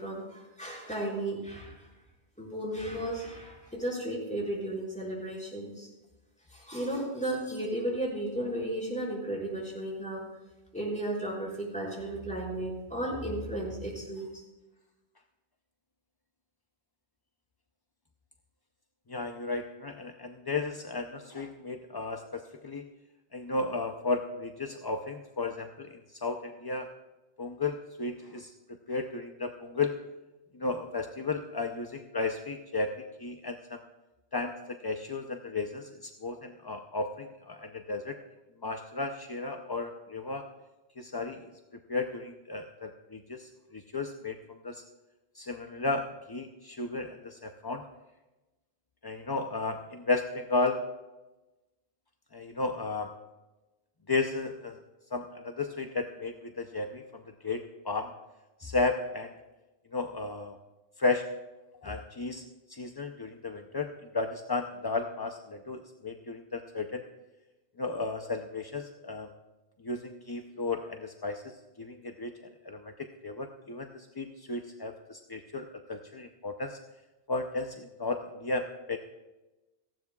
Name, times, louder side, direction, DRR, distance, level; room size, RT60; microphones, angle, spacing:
voice 1, 0.0-1.9 2.4-5.9 6.5-10.4 10.7-14.4, right 1 dB, 5° left, -5 dB, 5.2 m, -34 dB
voice 2, 19.1-22.8 23.3-26.9 27.4-28.5 28.9-30.0 30.5-33.8 34.3-38.2 38.6-40.5 41.0-41.4 41.9-44.8 45.3-47.8 49.0-50.8 52.3-53.1 54.1-54.8 55.1-58.1 58.6-59.3 59.9-60.6 61.0-61.2 61.8-62.4 62.7-67.0 67.8-69.3 69.8-72.3 72.6-72.9 73.2-76.8 77.3-79.0, left 3 dB, 30° left, 4 dB, 0.5 m, -34 dB
18.0 x 15.0 x 2.3 m, 1.1 s
omnidirectional pair, 1.1 m